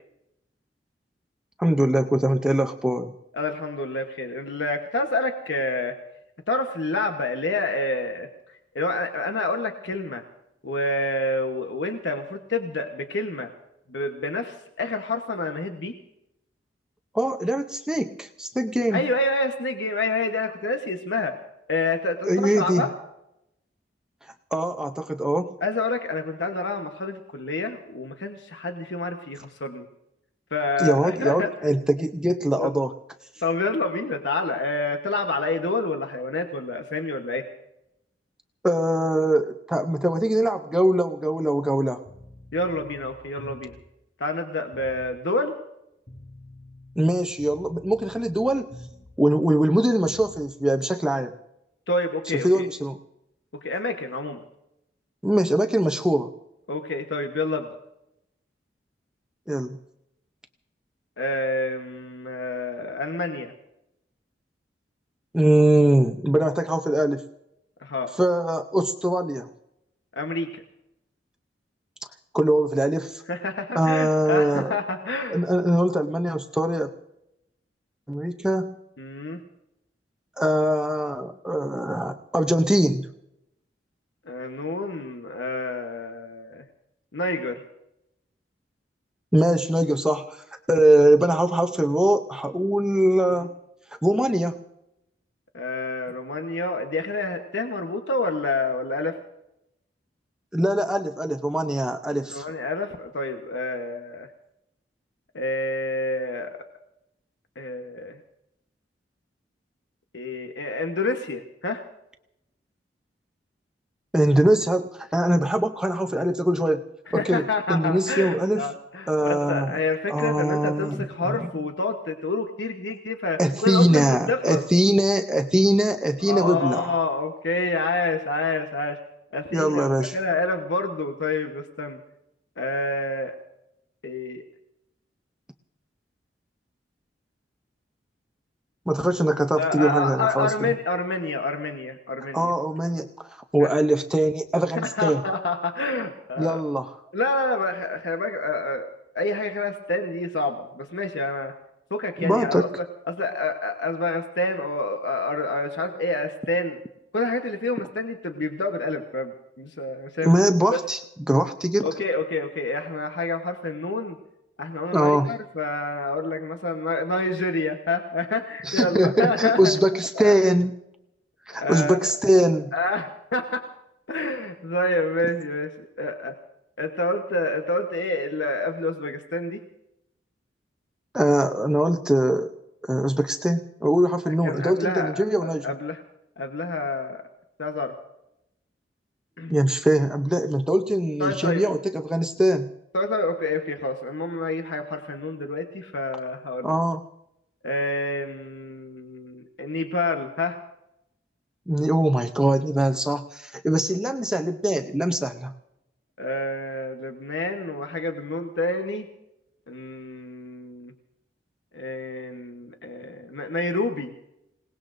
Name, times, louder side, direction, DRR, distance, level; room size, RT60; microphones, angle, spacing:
voice 1, 1.6-3.1 17.1-19.0 22.3-22.9 24.5-25.5 30.8-32.9 38.6-42.0 47.0-48.7 49.2-51.3 52.4-53.0 55.2-56.3 59.5-59.8 65.3-67.2 68.2-69.5 72.3-73.2 73.7-74.8 75.3-76.9 78.1-78.7 80.4-83.1 89.3-93.5 94.0-94.5 100.5-102.5 114.1-116.8 117.1-117.4 117.7-118.7 119.1-119.8 120.1-121.5 123.4-126.9 129.5-130.2 138.9-140.7 142.3-143.1 143.5-145.2 146.4-146.9 152.2-152.7 160.2-161.0 161.3-161.9 164.9-165.3 168.6-170.7 171.5-172.7 181.1-182.5 182.9-185.7 189.5-192.7 196.6-197.0 201.7-205.5, right 1 dB, 5° right, 5 dB, 0.6 m, -22 dB
voice 2, 3.3-6.0 6.5-8.3 8.7-10.2 10.6-13.5 13.9-15.9 18.9-21.3 21.7-22.9 25.6-29.9 30.5-31.5 32.6-32.7 33.4-37.4 42.5-43.7 44.2-45.6 51.9-52.7 53.6-54.4 56.7-57.7 61.2-63.5 67.8-68.1 70.2-70.6 73.3-75.4 79.0-79.4 84.3-86.6 87.1-87.6 93.3-93.5 95.5-99.2 102.3-104.3 105.3-106.7 107.6-108.2 110.1-111.8 117.1-124.6 126.2-129.0 129.3-132.0 132.6-133.3 134.0-134.4 139.6-142.5 143.6-143.7 144.8-146.6 147.1-148.9 149.1-151.5 151.9-156.8 157.1-159.3 159.6-160.3 160.7-160.8 161.8-164.2 164.6-169.7 170.1-170.4 171.6-172.1 172.7-173.7 174.1-176.3 176.8-179.6 184.4-186.0 186.4-187.2 187.6-187.9 189.4-189.5 191.2-191.6 192.9-196.7 197.6-200.6 206.2-209.1 209.7-210.9 211.7-214.1, left 2 dB, 85° left, 5 dB, 1.1 m, -27 dB
sound 1, 42.1-43.9 44.7-45.1 46.1-49.2 50.1-50.5, left 1 dB, 70° left, 6.3 m, -47 dB
27.5 x 18.5 x 2.6 m, 0.83 s
head